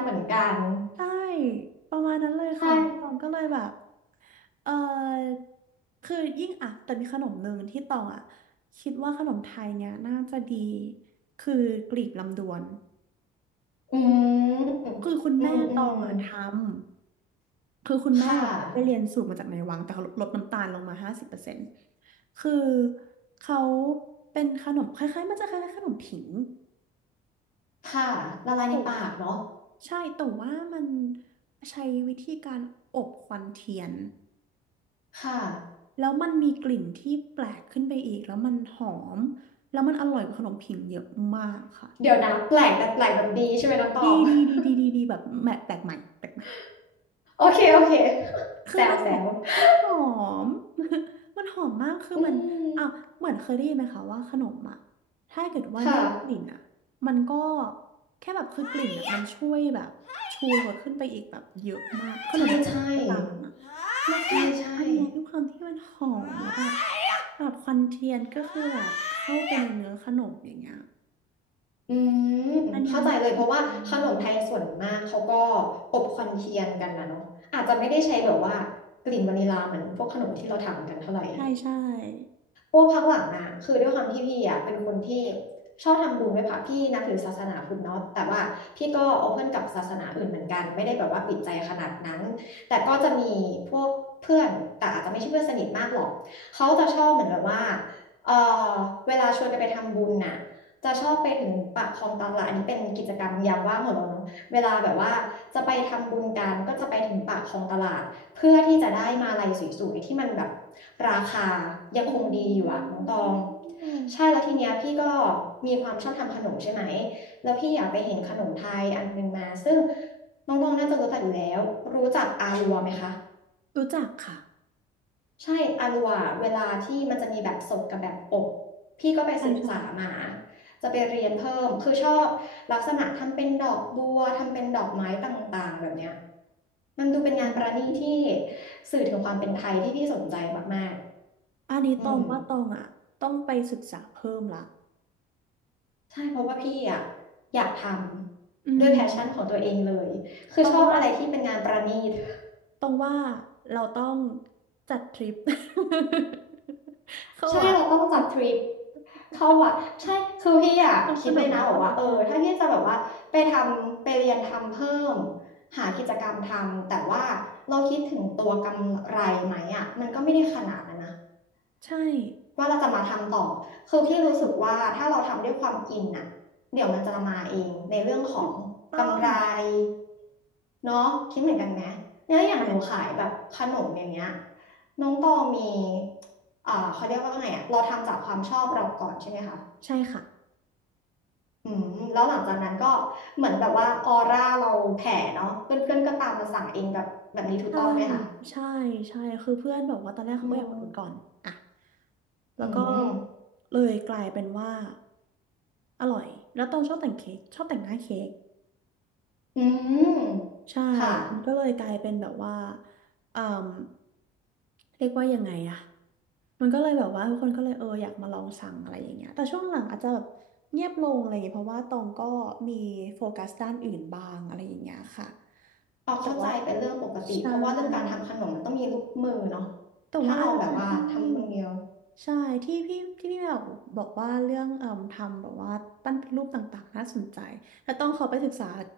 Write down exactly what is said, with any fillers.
เหมือนกันใช่ประมาณนั้นเลยใช่ค่ะตองก็เลยแบบเออคือยิ่งอ่ะแต่มีขนมหนึ่งที่ตองอ่ะคิดว่าขนมไทยเนี่ยน่าจะดีคือกลีบลำดวนอืมคือคุณแม่อืมอืมตองอ่ะทำคือคุณแม่ค่ะไปเรียนสูตรมาจากในวังแต่เขาลดน้ำตาลลงมาห้าสิบเปอร์เซ็นต์คือเขาเป็นขนมคล้ายๆมันจะคล้ายๆขนมผิง ค่ะละลายในปากเนาะใช่แต่ว่ามันใช้วิธีการอบควันเทียนค่ะแล้วมันมีกลิ่นที่แปลกขึ้นไปอีกแล้วมันหอมแล้วมันอร่อยกว่าขนมผิงเยอะมากค่ะเดี๋ยวนะแปลกแต่แปลกแบบดีใช่ไหมน้องตองดีดีดีดีดีดีแบบแแปลกใหม่แปลกใหม่โอเคโอเคแซคือมันหอมวแซวมันหอมมันหอมมากคืออืมันอ้าวมเหมือนเคยได้ยินไหมคะว่าขนมอ่ะถ้าเกิดว่าค่ะได้กลิ่นอ่ะมันก็แค่แบบคือกลิ่นอ่ะมันช่วยแบบชูรสขึ้นไปอีกแบบเยอะมากขนใช่มใช่ก็ตามอ่ะ แล้วคืใช่อใช่อันเนี้ยด้วยความที่มันหอมแล้วแบบแบบควันเทียนก็คือแบบเข้าไปในเนื้อขนมอย่างเงี้ยอืมอันเนี้ยเข้าใจเลยเพราะว่าขนมไทยส่วนมากเขาก็อบควันเทียนกันนะเนาะอาจจะไม่ได้ใช้แบบว่ากลิ่นวานิลลาเหมือนพวกขนมที่เราทำกันเท่าไหร่ ใช่ใช่พวกพักหลังอ่ะคือด้วยความที่พี่อ่ะเป็นคนที่ชอบทำบุญไหมคะพี่นับถือศาสนาพุทธเนาะแต่ว่าพี่ก็โอเพ่นกับศาสนาอื่นเหมือนกันไม่ได้แบบว่าปิดใจขนาดนั้นแต่ก็จะมีพวกเพื่อนแต่อาจจะไม่ใช่เพื่อนสนิทมากหรอกเขาจะชอบเหมือนแบบว่าเออเวลาชวนกันไปทำบุญน่ะจะชอบไปถึงปากคลองตลาดอันนี้เป็นกิจกรรมยามว่างของเราเนาะเวลาแบบว่าจะไปทำบุญกันก็จะไปถึงปากคลองตลาดเพื่อที่จะได้มาลัยสวยๆที่มันแบบ ราคายังคงดีอยู่อะน้องตองใช่แล้วทีเนี้ยพี่ก็มีความชอบทำขนมใช่ไหมแล้วพี่อยากไปเห็นขนมไทยอันหนึงมาซึ่งน้องๆน่าจะรู้จักอยู่แล้วรู้จักอารัวไหมคะ รู้จักค่ะใช่อารัวเวลาที่มันจะมีแบบสดกับแบบอบพี่ก็ไปศึกษาใช่ใช่มาจะไปเรียนเพิ่มคือชอบลักษณะทำเป็นดอกบัวทำเป็นดอกไม้ต่างๆแบบเนี้ยมันดูเป็นงานประณีตที่สื่อถึงความเป็นไทยที่พี่สนใจมากอันนี้ตองๆอืม ว่าตองอ่ะต้องไปศึกษาเพิ่มละใช่เพราะว่าพี่อะอยากทอืำด้วยแพชชั่นขมองตัวเองเลยคือตองว่าชอบอะไรที่เป็นงานประณีตตองว่าเราต้องจัดทริปเข้าวัดใช่เราต้องจัดทริปเข้าวัดใช่คือพี่อะทำขคิดเลยนมมาต้อนนะบอกว่าเออถ้าพี่จะแบบว่าไปทำไปเรียนทำเพิ่มหากิจกรรมทำแต่ว่าเราคิดถึงตัวกำไรไหมอะมันก็ไม่ได้ขนาดนั้นนะ ใช่ว่าเราจะมาทำต่อคือพี่รู้สึกว่าถ้าเราทำด้วยความอินน่ะเดี๋ยวมันจะมาเองในเรื่องของต้องกำไรเนาะคิดเหมือนกันไหมเนี่ยอย่างหนูขายแบบขนมอย่างเงี้ยน้องตองมีอ่าเขาเรียกว่าไงอ่ะเราทำจากความชอบเราก่อนใช่ไหมคะใช่ค่ะอืมแล้วหลังจากนั้นก็เหมือนแบบว่าออร่าเราแผ่เนาะเพื่อนๆก็ตามมาสั่งเองแบบแบบนี้ถูกใช่ต้องไหมคะใช่ใช่คือเพื่อนบอกว่าตอนแรกอืเขาก็อยากอุดหนุนก่อนมอ่ะแล้วอืก็มเลยกลายเป็นว่าอร่อยแล้วตองชอบแต่งเค้กชอบแต่งหน้าเค้ก อืมใช่ค่ะ มันก็เลยกลายเป็นแบบว่าเอ่มเรียกว่ายังไงอะมันก็เลยแบบว่าทุกคนก็เลยเอออยากมาลองสั่งอะไรอย่างเงี้ยแต่ช่วงหลังอาจจะแบบเงียบลงอะไรอย่างเงี้ยเพราะว่าตองก็มีโฟกัสด้านอื่นบ้างอะไรอย่างเงี้ยค่ะเอาเข้าใจแต่ว่าเป็นเรื่องปกติใช่เพราะว่าเรื่องการทำขนมมันต้องมีลูกมือเนาะถ้าแต่ว่าเอาแบบว่าที่ทำคนเดียวใช่ที่พี่ที่พี่แบบบอกว่าเรื่องเอ่มทำแบบว่าปั้นเป็นรูปต่างๆน่าสนใจแล้วต้องเขาไปศึกษา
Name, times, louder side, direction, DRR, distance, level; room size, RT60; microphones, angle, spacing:
voice 1, 0.0-0.9 2.6-3.0 13.9-15.0 15.4-16.2 18.2-18.7 27.8-29.4 35.1-35.6 42.0-44.3 46.4-46.7 47.4-48.5 48.8-49.8 52.1-52.8 55.8-56.1 62.4-63.2 64.3-65.0 71.9-77.2 77.5-78.7 79.0-81.4 82.7-85.4 85.8-93.9 94.2-97.8 98.2-100.4 100.8-105.3 105.5-108.0 108.4-110.5 110.8-113.5 113.8-120.0 120.5-123.1 125.4-128.4 129.0-130.4 130.8-136.1 137.0-140.9 142.0-142.3 146.1-147.0 147.5-148.2 148.8-152.4 157.5-158.6 159.1-163.0 163.3-165.3 165.7-167.4 167.7-171.1 172.6-173.6 173.9-176.2 176.7-178.7 179.0-179.9 180.8-182.0 182.3-184.3 185.0-186.1 186.6-189.6 191.6-197.0 197.3-198.2 200.4-200.9 202.6-203.2 209.6-210.4 211.0-211.2 226.1-229.7 230.3-231.8, left 2 dB, 55° left, -1 dB, 2.7 m, -25 dB
voice 2, 1.0-1.7 1.9-3.7 4.2-5.4 6.0-8.4 8.8-10.9 11.4-12.8 15.0-16.8 17.8-18.5 18.7-21.7 22.4-23.0 23.4-24.0 24.3-26.5 28.7-28.9 29.8-31.2 31.6-34.1 36.0-39.3 39.7-41.9 44.0-46.5 48.7-49.2 49.6-51.0 51.4-52.4 52.8-54.8 55.3-56.5 57.0-57.7 58.2-59.9 60.3-62.6 63.1-63.5 64.1-64.5 64.8-66.8 67.4-70.9 72.7-74.1 81.3-82.3 112.1-114.2 123.7-124.4 129.4-129.9 137.4-137.5 137.9-138.2 141.7-142.9 143.2-144.7 148.6-149.2 150.6-151.0 152.8-154.4 154.9-156.3 157.1-157.7 158.1-158.2 160.8-162.3 171.8-172.3 178.4-178.5 178.9-179.4 182.6-182.7 189.8-190.3 197.7-201.6 202.6-203.1 203.7-205.0 206.0-208.3 210.7-212.8 213.3-213.9 215.0-215.9 216.6-220.2 220.7-225.3 226.2-226.5 227.3-228.1 230.1-231.5 232.2-238.9, right 8 dB, 55° right, 10 dB, 0.7 m, -29 dB
sound 1, 58.6-59.2 60.1-60.6 61.7-62.6 63.6-64.5 66.2-67.2 68.3-69.6, left 4 dB, 40° left, 1.0 m, -30 dB
12.0 x 7.1 x 3.1 m, 0.87 s
cardioid pair, 110°, 17 cm